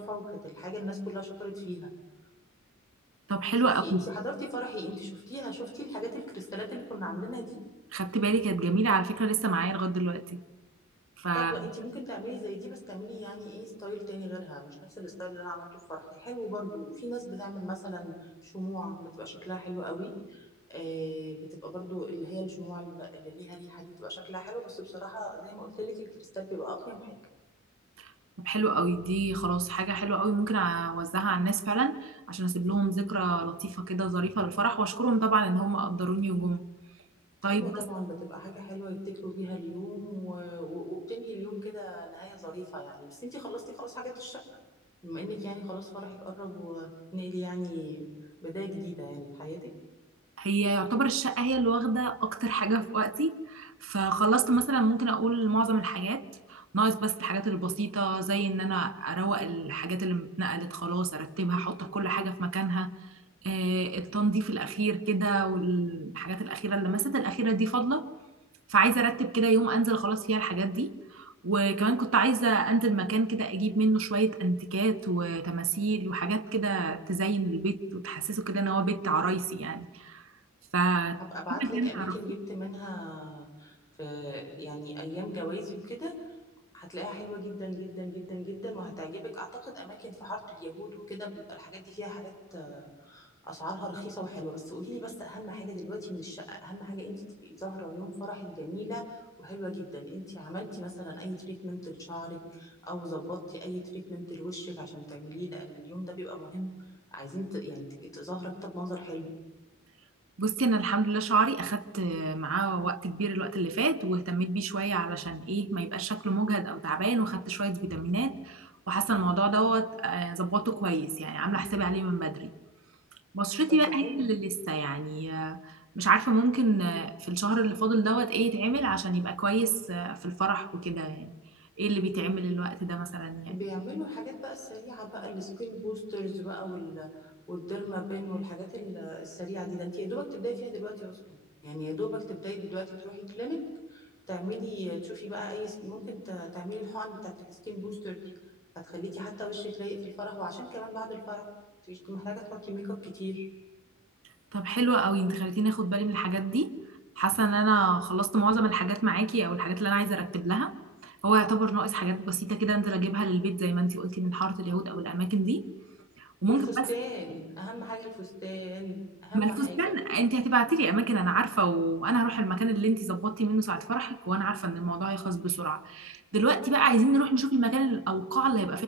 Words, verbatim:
وكانت الحاجة الناس كلّها شكرت فيها. طب حلو أنتِ أنتِ أوي. حضرتِ فرحي، أنتِ شُفتيها، شُفتِ الحاجات الكريستالات اللي كنا عاملينها دي؟ خدت بالي كانت جميلة على فكرة لسه معايا لغاية دلوقتي. ف أيوه، أنتِ ممكن تعملي زي دي بس تعملي يعني إيه style تاني غيرها، مش نفس الstyle اللي أنا عملته في فرحي، حلو برضه. وفي ناس بتعمل مثلًا شموع بتبقى شكلها حلو أوي، آآ بتبقى برضه اللي هي الشموع ال اللي ليها ريحة دي بتبقى شكلها حلو، بس بصراحة زي ما قُلت لِك الكريستال بيبقى أقيم حاجة. طب حلو أوي، دي خلاص حاجة حلوة أوي ممكن أوزّعها على الناس فعلًا، عشان أسيب لهم ذكرى لطيفة كده ظريفة للفرح، وأشكرهم طبعًا إن هم قدّروني وجُم. طيب أيوه بس طبعًا، بتبقى حاجة حلوة يفتكروا بيها اليوم و و وبتنهي اليوم كده نهاية ظريفة يعني. بس أنتِ خلّصتِ خلاص حاجات الشقة، بما إنِّك يعني خلاص فرحِك قرّب وهتتنقلي يعني بداية جديدة يعني في حياتِك. هي يعتبر الشقة هي اللي واخدة أكتر حاجة في وقتي، فخلّصت مثلًا ممكن أقول معظم الحاجات، ناقص بس الحاجات البسيطة زي إن أنا أروّق الحاجات اللي اتنقلت خلاص، أرتّبها، أحُط كل حاجة في مكانها، آآ التنضيف الأخير كده والحاجات الأخيرة اللمسات الأخيرة دي فاضلة، فعايزة أرتّب كده يوم أنزل أخلّص فيها الحاجات دي، وكمان كنت عايزة أنزل مكان كده أجيب منّه شوية أنتيكات وتماثيل وحاجات كده تزيّن البيت وتحسّسه كده إن هو بيت عرايسي يعني. ف هابقى في أبعت لِك مكان أماكن تعرفيه؟ جِبت منها في يعني أيام جوازي وكده، هتلاقيها حلوة جدًا، جدًا، جدًا، جدًا وهتعجبِك. أعتقد أماكن في حارة اليهود وكده بيبقى الحاجات دي فيها حاجات أسعارها رخيصة وحلوة. بس قولي لي بس أهم حاجة دلوقتي من الشقة، أهم حاجة أنتِ تبقي ظاهرة يوم فرحِك جميلة وحلوة جدًا. أنتِ عملتِ مثلًا أي treatment لشعرِك أو ضبّطتِ أي treatment لوشِك عشان تعمليه؟ لأن اليوم ده بيبقى مهم، عايزين ت يعني تبقي ت ظاهرة كده بمنظر حلو. بُصّي، أنا الحمد لله شعري أخدت معاه وقت كبير الوقت اللي فات، واهتميت بيه شوية علشان إيه، ما يبقاش شكله مُجهد أو تعبان، وخدت شوية فيتامينات، وحاسة الموضوع دوّة آآ ضبّطه كويس، يعني عاملة حسابي عليه من بدري. بشرتي طب بقى ده هي حلو. اللي لسه يعني آه، مش عارفة ممكن آه، في الشهر اللي فاضل دوّة إيه يتعمل عشان يبقى كويس آه، في الفرح وكده يعني، إيه اللي بيتعمل الوقت ده مثلًا يعني؟ بيعملوا الحاجات بقى السريعة بقى الskin boosters بقى وال والDermapen والحاجات ال السريعة دي، ده أنتِ يا دوبك تبدئي فيها دلوقتي أصلًا، يعني يا دوبك تبدئي دلوقتي تروحي clinic تعملي تشوفي بقى أي س ممكن ت تعملي الحقن بتاعة الskin booster دي، هتخلّيكِ حتى وشِّك لايق في الفرح وعشان كمان بعد الفرح ما تبقيش محتاجة تحطّي makeup كتير. طب حلو أوي، أنتِ خلّيتيني آخُد بالي من الحاجات دي، حاسة إن أنا خلّصت معظم الحاجات معاكِ أو الحاجات اللي أنا عايزة أرتّب لها، هو يعتبر ناقص حاجات بسيطة كده أنزل أجيبها للبيت زي ما أنتِ قُلتِ من حارة اليهود أو الأماكن دي، وممكن بس والفستان، أهم حاجة الفستان، ما أهم حاجة. الفستان أنتِ هتبعتي لي أماكن أنا عارفة وأنا هاروح المكان اللي أنتِ ضبّطتِ منّه ساعة فرحِك وأنا عارفة إن الموضوع هيخلص بسرعة. دلوقتي بقى عايزين نروح نشوف المكان ال أو القاعة اللي هيبقى فيها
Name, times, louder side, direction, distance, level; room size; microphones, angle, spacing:
voice 1, 0.0-1.9 3.6-7.6 11.3-18.1 18.4-26.1 26.3-27.2 37.4-44.4 45.0-48.0 48.4-49.7 81.2-86.1 86.7-106.7 107.1-109.3 123.7-124.3 133.5-143.6 143.9-148.3 148.7-151.4 151.9-153.4 166.5-169.8, equal, 15° left, 6.4 m, -38 dB
voice 2, 3.3-4.0 7.9-10.4 11.2-11.6 28.4-32.0 32.3-36.6 37.4-37.7 50.4-56.2 56.5-62.9 63.4-68.1 68.7-79.9 80.7-81.2 81.6-82.1 110.4-118.6 118.9-122.5 123.3-125.6 125.9-131.3 131.8-133.6 154.5-156.7 157.2-160.7 161.0-165.6 166.4-166.9 169.3-178.8, right 3 dB, 75° right, 1.7 m, -27 dB
29.5 x 26.5 x 7.5 m
head